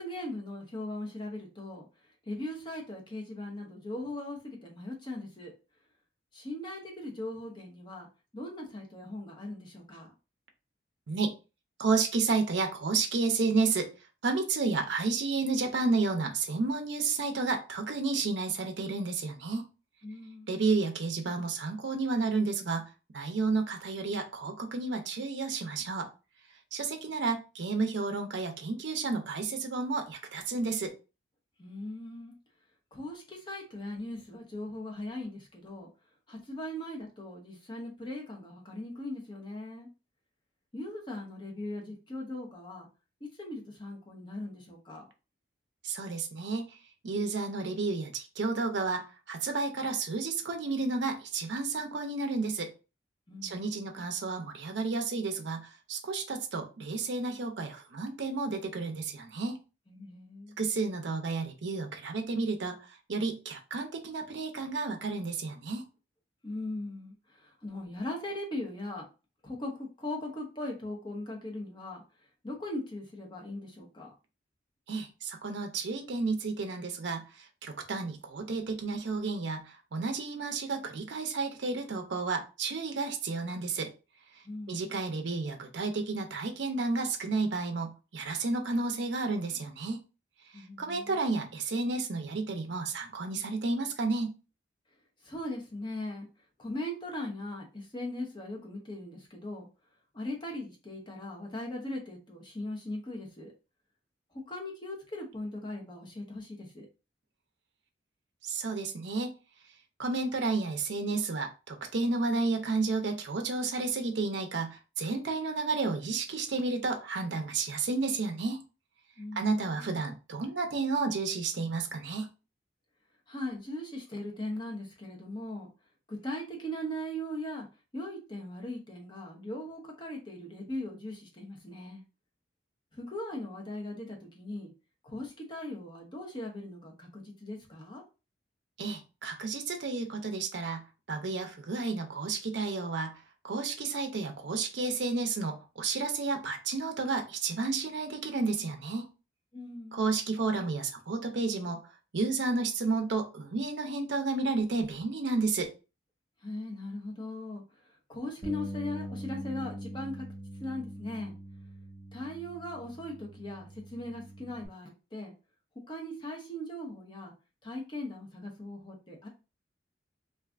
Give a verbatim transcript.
ゲームの評判を調べると、レビューサイトや掲示板など情報が多すぎて迷っちゃうんです。信頼できる情報源にはどんなサイトや本があるんでしょうか？はい。公式サイトや公式 エスエヌエス、ファミ通や アイジーエヌ ジャパンのような専門ニュースサイトが特に信頼されているんですよね。うーん。レビューや掲示板も参考にはなるんですが、内容の偏りや広告には注意をしましょう。書籍ならゲーム評論家や研究者の解説本も役立つんです。うーん。公式サイトやニュースは情報が早いんですけど、発売前だと実際のプレイ感が分かりにくいんですよね。ユーザーのレビューや実況動画はいつ見ると参考になるんでしょうか？そうですね。ユーザーのレビューや実況動画は発売から数日後に見るのが一番参考になるんです。うん。初日の感想は盛り上がりやすいですが、少し経つと冷静な評価や不満点も出てくるんですよね。へえ。複数の動画やレビューを比べてみると、より客観的なプレイ感がわかるんですよね。うん。あの、やらせレビューや広告広告っぽい投稿を見かけるには、どこに注意すればいいんでしょうか？ええ、そこの注意点についてなんですが、極端に肯定的な表現や同じ言い回しが繰り返されている投稿は注意が必要なんです。うん。短いレビューや具体的な体験談が少ない場合も、やらせの可能性があるんですよね。うコメントん。欄や エスエヌエス のやり取りも参考にされていますかね？そうですね。コメント欄や エスエヌエス はよく見ているんですけど、荒れたりしていたら話題がずれていると信用しにくいです。他に気をつけるポイントがあれば教えてほしいです。そうですね。コメント欄や エスエヌエス は特定の話題や感情が強調されすぎていないか、全体の流れを意識してみると判断がしやすいんですよね。うん。あなたは普段どんな点を重視していますかね？はい、重視している点なんですけれども、具体的な内容や良い点悪い点が両方書かれているレビューを重視していますね。不具合の話題が出た時に公式対応はどう調べるのが確実ですか？ええ、確実ということでしたら、バグや不具合の公式対応は、公式サイトや公式 エスエヌエス のお知らせやパッチノートが一番信頼できるんですよね。うん。公式フォーラムやサポートページも、ユーザーの質問と運営の返答が見られて便利なんです。へえ、なるほど。公式のおせやお知らせが一番確実なんですね。対応が遅い時や説明が少ない場合って、他に最新情報や体験談を探す方法ってあ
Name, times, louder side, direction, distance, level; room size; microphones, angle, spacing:
voice 1, 0.0-1.9 2.3-5.5 6.3-8.1 8.3-10.1 20.0-20.5 31.6-32.3 32.9-35.9 36.3-39.9 40.7-42.9 43.2-45.1 53.3-53.7 59.9-60.6 66.4-69.0 69.4-72.0 72.4-74.1 84.4-84.9 90.5-91.2 95.2-96.3 96.6-99.7 100.1-103.5 104.3-106.9 119.2-119.9 123.3-125.7 126.1-127.7 127.9-132.0 132.9-134.7 135.0-138.0 149.5-150.1 156.4-157.6 158.1-160.3 160.6-161.4 162.1-165.3 165.9-167.3 167.6-169.3, left 1 dB, 25° left, 0.8 m, -39 dB
voice 2, 11.8-13.9 14.2-19.6 20.5-22.8 23.1-26.1 26.7-30.9 45.8-46.6 47.0-52.7 53.4-59.6 60.6-62.8 63.1-65.8 74.9-83.9 84.7-90.0 90.8-94.3 108.4-109.3 110.0-118.6 119.4-122.3 138.8-140.8 141.1-143.2 143.4-149.0 149.9-151.8 152.1-155.7, right 3 dB, 70° right, 0.5 m, -31 dB
Bass guitar, 158.4-164.7, equal, 30° right, 0.9 m, -42 dB
2.5 x 2.4 x 3.3 m
head